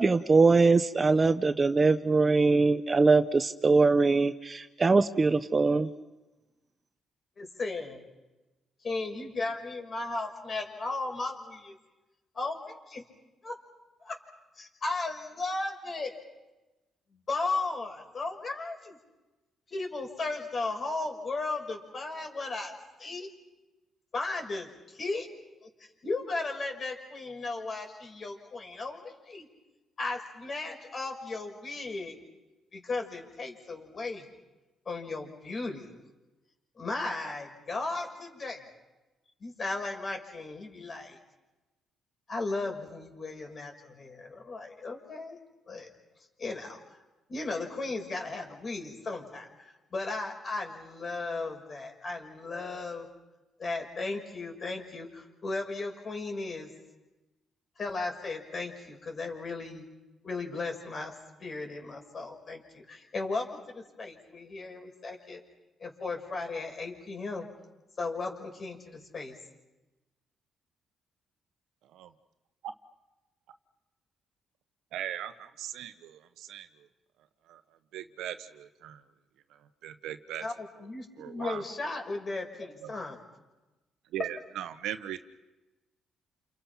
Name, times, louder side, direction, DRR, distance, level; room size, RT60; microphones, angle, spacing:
voice 1, 0.0-5.9, right 3 dB, 30° right, 10 dB, 1.0 m, -22 dB
voice 2, 7.4-8.0 8.8-11.8 12.3-13.0 13.4-13.5 14.0-14.2 14.6-16.1 17.1-19.0 19.7-22.7 23.0-23.3 24.1-25.3 25.6-29.5 30.0-32.2 32.7-34.3 34.9-35.9 36.8-38.7 39.4-41.2 42.3-45.4 45.7-45.9 46.4-46.8 47.3-53.1 53.6-56.7 57.8-59.8 60.2-61.1 61.4-65.4 65.8-67.5 68.0-69.4 80.4-83.2, left 3 dB, 40° left, 3 dB, 5.8 m, -36 dB
voice 3, 74.9-76.7 77.5-77.6 77.9-79.0 79.8-80.4 80.8-80.9 81.2-81.6 82.8-83.0 84.1-85.2, right 11 dB, 85° right, 9 dB, 1.4 m, -39 dB
30.0 x 28.5 x 5.9 m, 1.1 s
cardioid pair, 90°, 0 cm